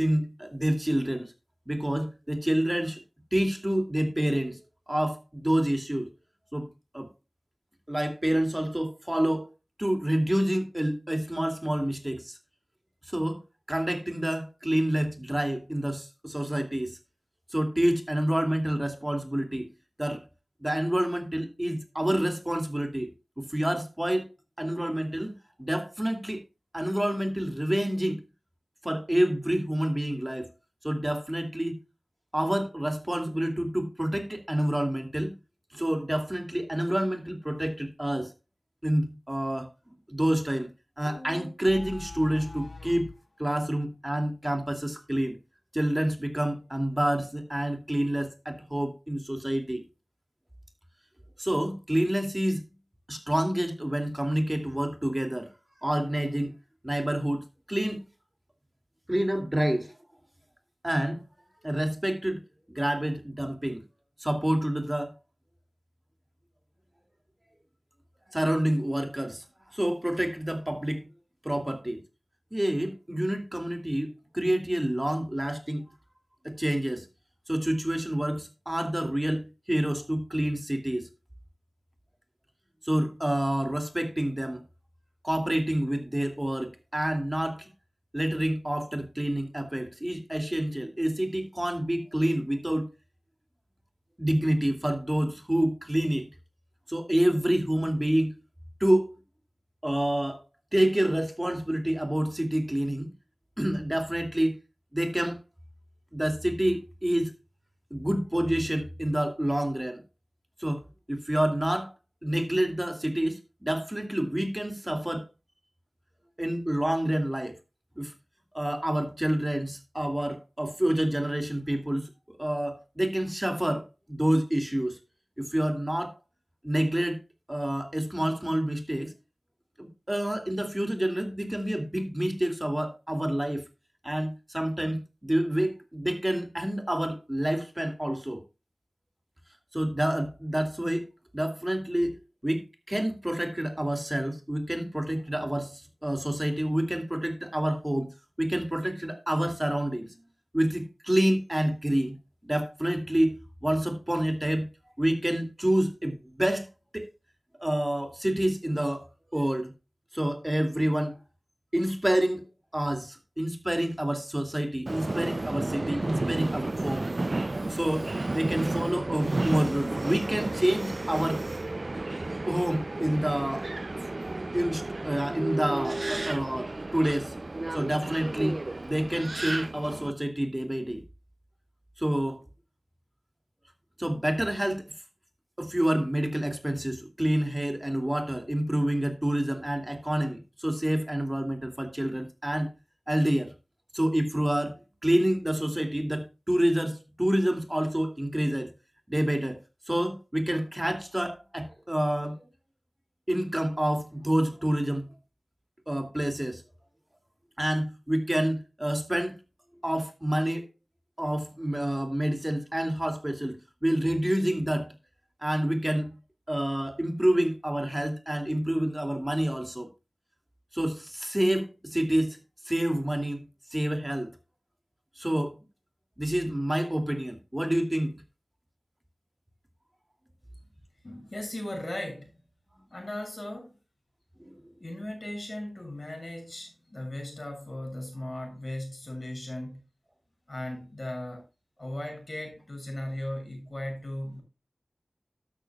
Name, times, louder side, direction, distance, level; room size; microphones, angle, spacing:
voice 1, 0.0-1.3 1.7-3.0 3.3-4.6 4.9-6.1 6.5-6.7 6.9-7.1 7.9-9.5 9.8-12.4 13.1-13.4 13.7-17.0 17.5-19.7 20.0-20.2 20.6-24.3 24.6-25.3 25.6-26.4 26.7-28.2 28.8-30.5 30.8-31.8 32.3-35.3 35.7-38.3 38.8-40.7 41.0-43.1 43.4-45.4 45.7-49.8 51.4-52.6 53.1-55.5 55.8-56.5 56.8-58.1 59.1-60.0 60.8-61.3 61.6-62.4 62.7-63.8 64.2-65.1 68.3-69.4 69.7-71.1 71.4-72.0 72.5-75.8 76.4-77.1 77.5-81.1 82.8-84.6 85.2-87.7 88.1-92.9 94.2-96.3 96.9-98.3 98.8-99.1 99.8-100.4 100.7-103.1 103.6-104.6 104.9-105.4 106.1-107.3 107.9-110.0 110.6-110.8 111.1-111.9 112.2-115.3 116.4-117.5 118.0-118.1 118.5-125.0 125.4-126.2 126.6-127.2 127.5-129.1 129.8-133.6 134.0-138.4 139.7-141.1 141.3-148.1 148.4-150.1 150.5-152.2 152.4-153.4 153.6-154.7 155.0-156.7 156.9-157.1 157.6-159.1 159.3-159.7 160.1-161.2 161.7-162.5 162.7-167.1 167.6-171.4 172.5-173.7 174.5-177.3 177.7-181.0 182.0-182.4 184.0-184.9 185.6-192.7 193.1-193.5 193.9-198.7 199.1-199.6 199.9-202.4 203.3-205.1 205.9-206.6 207.6-209.4 209.8-210.6 211.2-214.9 215.4-216.2 216.5-219.9 220.7-222.4 222.6-223.4 223.7-224.3 225.2-225.6 226.2-228.2 234.4-234.5, right 1 dB, 20° right, 2.5 m, -28 dB
sound 1, 41.1-43.2, left 2 dB, 70° left, 2.0 m, -42 dB
Subway metro underground, 164.9-180.1, right 2 dB, 60° right, 0.5 m, -32 dB
voice 2, 231.0-232.3 232.9-233.8 234.8-239.8 240.5-241.4 241.8-244.4, left 1 dB, 55° left, 7.2 m, -37 dB
12.5 x 12.0 x 2.3 m
wide cardioid pair, 45°, 0 cm